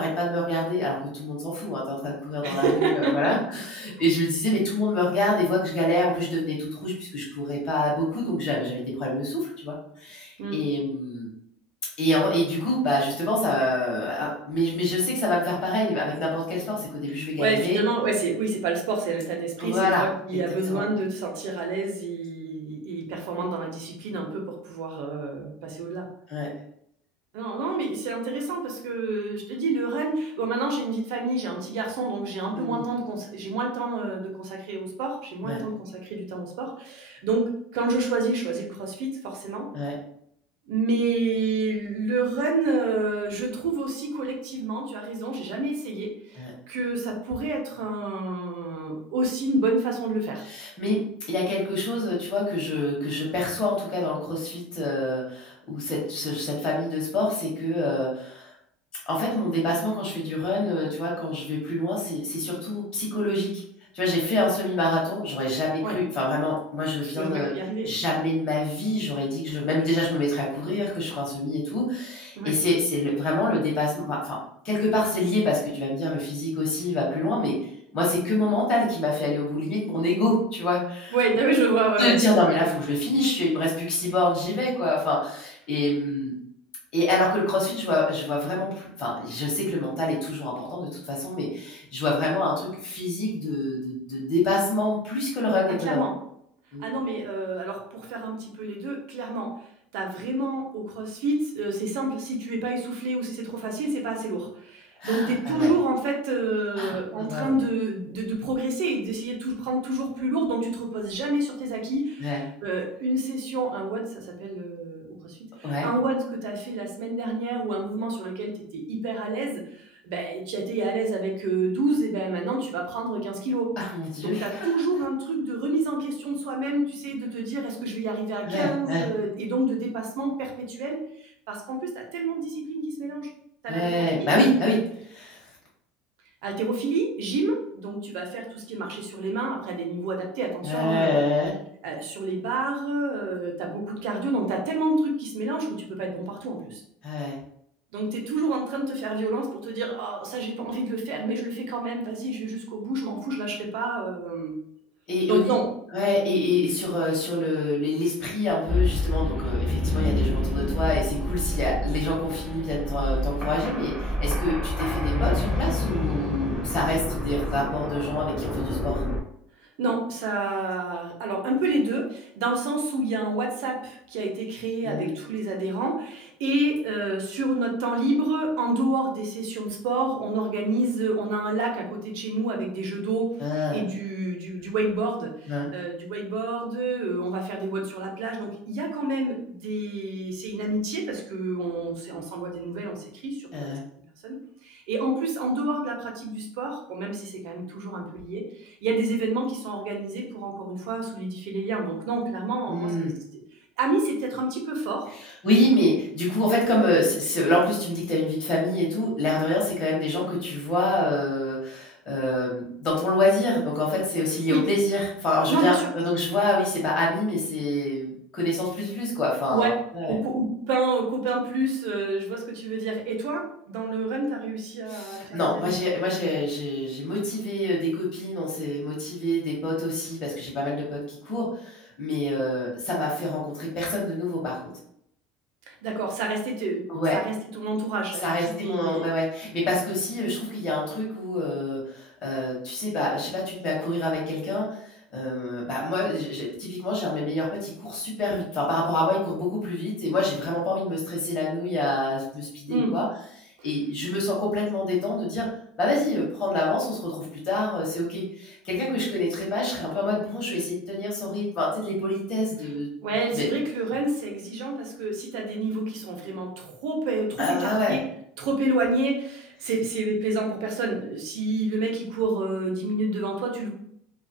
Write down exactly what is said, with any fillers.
Arrête pas de me regarder, alors que tout le monde s'en fout, hein, tu es en train de courir dans la rue, heu, voilà et je me disais: «Mais tout le monde me regarde et voit que je galère». En plus, je devenais toute rouge puisque je courais pas beaucoup, donc j'a j'avais des problèmes de souffle, tu vois? Mmh. Et mmh et en et du coup, bah, justement ça, heu, a mais mais je sais que ça va me faire pareil avec n'importe quel sport, c'est qu'au début je vais Ouais, galérer. finalement, ouais, c'est oui, c'est pas le sport, c'est l'état d'esprit, c'est toi Voilà, qui as exactement. besoin de te sentir à l'aise et et performante dans la discipline un peu pour pouvoir, heu, passer au-delà. Ouais. Non, non, mais c'est intéressant parce que je te dis le run bon maintenant j'ai une vie de famille, j'ai un petit garçon donc j'ai un peu moins de Mmh. temps de cons j'ai moins le temps, heu, de consacrer au sport, j'ai moins le Ouais. temps de consacrer du temps au sport. Donc quand je choisis, je choisis le CrossFit forcément. Ouais. Mais le run, heu, je trouve aussi collectivement, tu as raison, j'ai jamais essayé, Ouais. que ça pourrait être un aussi une bonne façon de le faire. Mais il y a quelque chose, tu vois, que je que je perçois en tout cas dans le CrossFit, heu, ou cette ce cette famille de sport, c'est que, heu, en fait, mon dépassement quand je fais du run, heu, tu vois, quand je vais plus loin, c'est c'est surtout psychologique. Tu vois, j'ai fait un semi-marathon, j'aurais jamais Ouais. cru, enfin vraiment, moi je viens Ouais, de y arriver. jamais de ma vie, j'aurais dit que je même déjà je me mettrais à courir, que je ferais un semi et tout et Ouais. c'est c'est le vraiment le dépassement, enfin enfin, quelque part c'est lié parce que tu vas me dire le physique aussi va plus loin, mais moi c'est que mon mental qui m'a fait aller au bout, limite mon ego, tu vois? Ouais, non mais je vois, ouais, De ouais. dire: «Non mais là, faut que je le finisse, je il me reste plus que six bornes, j'y vais quoi», enfin et mmh et alors que le CrossFit, je vois je vois vraiment plus enfin, je sais que le mental est toujours important de toute façon, mais je vois vraiment un truc physique de de de dépassement plus que le run Ah étonnamment. clairement. Mmh. Ah non mais, heu, alors pour faire un petit peu les deux, clairement, tu as vraiment au CrossFit, heu, c'est simple, si tu es pas essoufflé ou si c'est trop facile, c'est pas assez lourd. Donc tu es Ah ouais. toujours en fait, heu, en train Waouh. de de de progresser et d'essayer de tou prendre toujours plus lourd, donc tu te reposes jamais sur tes acquis. Ouais. Heu, une session, un WOD ça s'appelle, heu, au CrossFit, Ouais. un WOD que tu as fait la semaine dernière ou un mouvement sur lequel tu étais hyper à l'aise, beh, tu as été à l'aise avec, heu, douze et ben maintenant tu vas prendre quinze kilogrammes. Ah mon Dieu. Donc tu as toujours un truc de remise en question de soi-même, tu sais, de te dire: «Est-ce que je vais y arriver à Ouais, quinze?» ouais. heu et donc de dépassement perpétuel parce qu'en plus tu as tellement de disciplines qui se mélangent. Tu as Ouais, l'haltérophilie bah oui, bah oui. haltérophilie, gym, donc tu vas faire tout ce qui est marcher sur les mains, après à des niveaux adaptés Ouais, attention, hein, heu ouais, ouais. heu, sur les barres, heu, tu as beaucoup de cardio, donc tu as tellement de trucs qui se mélangent que tu peux pas être bon partout en plus. Ouais. Donc tu es toujours en train de te faire violence pour te dire: «Oh ça j'ai pas envie de le faire, mais je le fais quand même, vas-y je vais jusqu'au bout, je m'en fous, je lâcherai pas», hem, Et au donc ni non. ouais et et sur, heu, sur le l'es l'esprit un peu justement donc, heu, effectivement il y a des gens autour de toi et c'est cool si y a les gens qui ont fini viennent t'en t'encourager, mais est-ce que tu t'es fait des potes sur place ou ça reste des rapports de gens avec qui on fait du sport? Non, ça alors un peu les deux, dans le sens où il y a un WhatsApp qui a été créé avec Mmh. tous les adhérents et heu, sur notre temps libre, en dehors des sessions de sport, on organise, on a un lac à côté de chez nous avec des jeux d'eau et Ah. du du du wakeboard, Hein. heu, du wakeboard, heu, on va faire des WODs sur la plage, donc il y a quand même des c'est une amitié parce qu'on s'est on s'envoie des nouvelles, on s'écrit, surtout avec Heu. certaines personnes et en plus, en dehors de la pratique du sport, bon même si c'est quand même toujours un peu lié, il y a des événements qui sont organisés pour encore une fois solidifier les liens, donc non, clairement, moi c'est Mmh. c'est amis, c'est peut-être un petit peu fort. Oui, mais du coup, en fait, comme, heu, c ce là, en plus, tu me dis que tu as une vie de famille et tout, l'air de rien, c'est quand même des gens que tu vois, heu, hem, dans ton loisir, donc en fait, c'est aussi lié au Oui. plaisir. Enfin, je veux Non, bien dire, sûr. donc je vois, oui, c'est pas amis, mais c'est connaissances plus plus, quoi, Ouais, enfin, ouais, ou ouais. co ou copain copain plus, heu, je vois ce que tu veux dire et toi, dans le run, tu as réussi à faire des Non, moi amis? j'ai moi j'ai j'ai j'ai motivé, heu, des copines, on s'est motivés, des potes aussi, parce que j'ai pas mal de potes qui courent, mais heu, ça m'a fait rencontrer personne de nouveau, par contre. D'accord, ça restait te ça Ouais. restait ton entourage, ça Ça a restait restait mon ouais, des ouais, mais parce qu'aussi, heu, je trouve qu'il y a un truc où, heu heu, tu sais, bah, je sais pas, tu te mets à courir avec quelqu'un, heu, bah, moi, j'ai j'ai typiquement, j'ai un de mes meilleurs potes, il court super vite, enfin, par rapport à moi, il court beaucoup plus vite et moi, j'ai vraiment pas envie de me stresser la nouille à me speeder ou mmh. quoi et je me sens complètement détente de dire: «Bah, vas-y, heu, prends de l'avance, on se retrouve plus tard, heu, c'est OK». Quelqu'un que je connaîtrais pas, je serais un peu en mode: «Bon, je vais essayer de tenir son rythme», enfin, tu sais, de les politesses de Ouais, c'est mais vrai que le run, c'est exigeant parce que si tu as des niveaux qui sont vraiment trop é trop ah ouais, écartés, ouais. trop éloignés, c'est c'est plaisant pour personne. Si le mec il court, heu, dix minutes devant toi, tu le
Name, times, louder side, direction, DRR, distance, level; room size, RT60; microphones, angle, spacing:
voice 1, 0.0-9.8 10.0-11.3 12.0-17.8 19.6-20.0 20.7-20.8 26.3-26.5 32.5-32.8 35.4-35.6 39.7-39.9 46.3-46.5 50.4-51.0 51.3-58.5 59.1-63.6 63.9-67.5 67.8-74.4 74.6-77.5 77.9-81.2 82.0-86.3 86.9-96.1 96.7-96.8 105.0-105.7 106.8-107.5 112.2-112.4 115.6-115.9 123.8-124.7 128.4-129.0 133.7-134.8 135.1-135.4 140.6-141.5 147.0-147.3 155.1-155.5 155.9-169.0 174.8-175.1 183.4-183.8 185.5-185.7 193.5-193.8 202.7-203.1 205.2-220.2 224.9-234.6 236.9-237.2 238.2-244.7 245.1-253.0 253.4-255.5 255.8-262.9 263.3-263.5 267.4-268.0 269.6-269.7, left 1 dB, 30° left, -3 dB, 0.9 m, -26 dB
voice 2, 2.4-3.4 10.4-10.6 17.2-26.1 27.3-39.7 40.7-50.4 65.8-66.0 67.0-67.9 72.4-72.5 81.1-82.2 95.9-96.1 96.8-99.5 99.9-123.7 124.2-133.3 133.6-134.3 136.4-141.2 141.8-146.8 147.9-154.5 155.3-155.7 169.8-183.3 183.7-193.7 194.2-194.4 194.6-203.4 203.8-205.1 214.5-214.6 215.5-215.9 219.5-219.7 220.0-225.7 235.7-236.8 237.1-239.1 252.7-252.9 263.0-268.0 268.4-273.7, right 2 dB, 70° right, 1 dB, 0.7 m, -28 dB
sound 1, 158.7-169.2, left 1 dB, ahead, 0.4 m, -27 dB
2.8 x 2.4 x 2.7 m, 0.69 s
cardioid pair, 180°, 3 cm